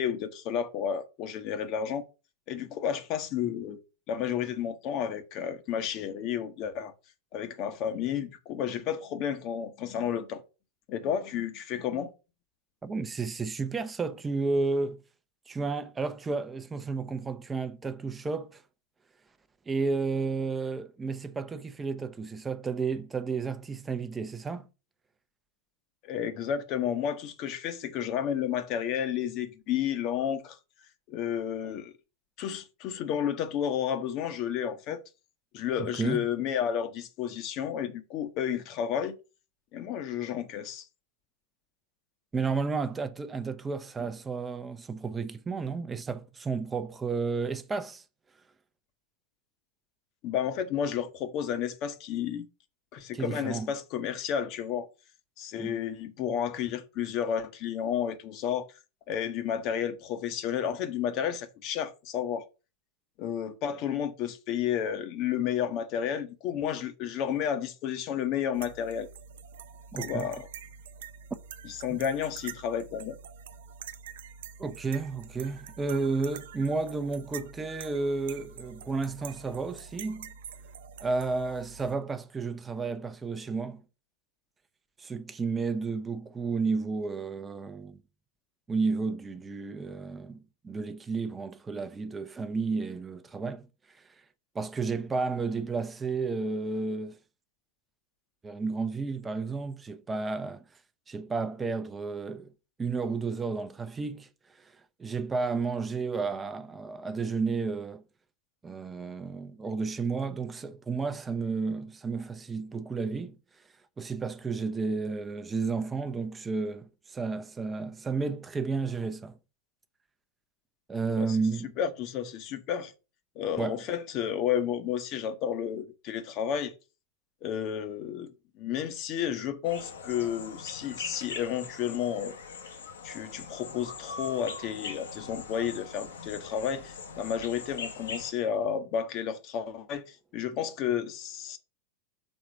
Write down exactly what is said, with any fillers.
ou d'être là pour, euh, pour générer de l'argent. Et du coup, bah, je passe le, la majorité de mon temps avec, euh, avec ma chérie ou bien avec ma famille. Du coup, bah, j'ai pas de problème con- concernant le temps. Et toi, tu, tu fais comment? Ah bon, mais c'est c'est super ça. Tu, euh, tu as, un- alors tu as, laisse-moi seulement comprendre, tu as un tattoo shop et euh, mais c'est pas toi qui fais les tattoos, c'est ça? T'as des, t'as des artistes invités, c'est ça? Exactement. Moi, tout ce que je fais, c'est que je ramène le matériel, les aiguilles, l'encre, euh, tout, ce- tout ce dont le tatoueur aura besoin, je l'ai en fait. Je le, Ok. je le mets à leur disposition et du coup, eux, ils travaillent et moi, je, j'encaisse. Mais normalement, un, tat- un tatoueur, ça a son, son propre équipement, non? Et ça, son propre euh, espace Bah, en fait, moi, je leur propose un espace qui, que c'est qui est comme un différent. espace commercial, tu vois. Hmm. C'est, ils pourront accueillir plusieurs euh, clients et tout ça, et du matériel professionnel. En fait, du matériel, ça coûte cher, faut savoir. Euh, pas tout le monde peut se payer euh, le meilleur matériel. Du coup, moi, je, je leur mets à disposition le meilleur matériel. Du coup, Ok. bah, ils sont gagnants s'ils travaillent pour moi. Ok, ok. Euh, moi, de mon côté, euh, euh, pour l'instant, ça va aussi. Euh, ça va parce que je travaille à partir de chez moi, ce qui m'aide beaucoup au niveau, euh, au niveau du, du, euh, de l'équilibre entre la vie de famille et le travail. Parce que j'ai pas à me déplacer euh, vers une grande ville, par exemple. J'ai pas, j'ai pas à perdre euh, une heure ou deux heures dans le trafic. J'ai pas à manger, à, à- à déjeuner euh, euh, hors de chez moi. Donc ça- pour moi, ça me, ça me facilite beaucoup la vie. Aussi parce que j'ai des, euh, j'ai des enfants, donc je- ça, ça, ça m'aide très bien à gérer ça. Bah, c'est Euh, super tout ça, c'est super. Euh, en ouais. fait, euh, ouais, moi, moi aussi, j'adore le télétravail. Euh, même si je pense que si, si éventuellement euh, tu, tu proposes trop à tes, à tes employés de faire du télétravail, la majorité vont commencer à bâcler leur travail. Et je pense que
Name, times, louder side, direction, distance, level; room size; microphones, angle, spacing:
voice 1, 0.0-2.0 2.5-3.8 4.1-6.9 7.3-10.4 10.9-12.1 26.0-30.6 31.1-31.9 32.4-35.0 35.5-39.1 39.7-40.8 50.2-52.5 52.9-54.9 55.4-58.7 59.1-62.4 63.2-69.1 69.9-70.5 71.6-73.2 121.2-121.3 121.8-122.9 123.4-126.7 127.4-128.3 128.6-132.4 133.0-141.6, left 9 dB, 40° left, 0.9 m, -31 dB
voice 2, 12.8-15.0 15.5-18.6 19.7-24.7 35.8-36.3 42.3-48.0 53.1-53.7 55.6-55.8 69.9-70.3 71.9-72.0 74.6-80.3 81.0-83.8 85.0-88.0 88.7-94.2 94.5-97.2 98.4-100.6 101.1-102.5 102.8-108.0 108.6-113.4 114.0-119.4 120.9-121.7 123.6-123.8, right 4 dB, 15° right, 0.7 m, -32 dB
sound 1, 68.5-81.9, right 7 dB, 60° right, 0.6 m, -46 dB
sound 2, 129.6-138.3, left 5 dB, 65° left, 1.0 m, -41 dB
6.3 x 4.1 x 5.9 m
figure-of-eight pair, 90°, 0 cm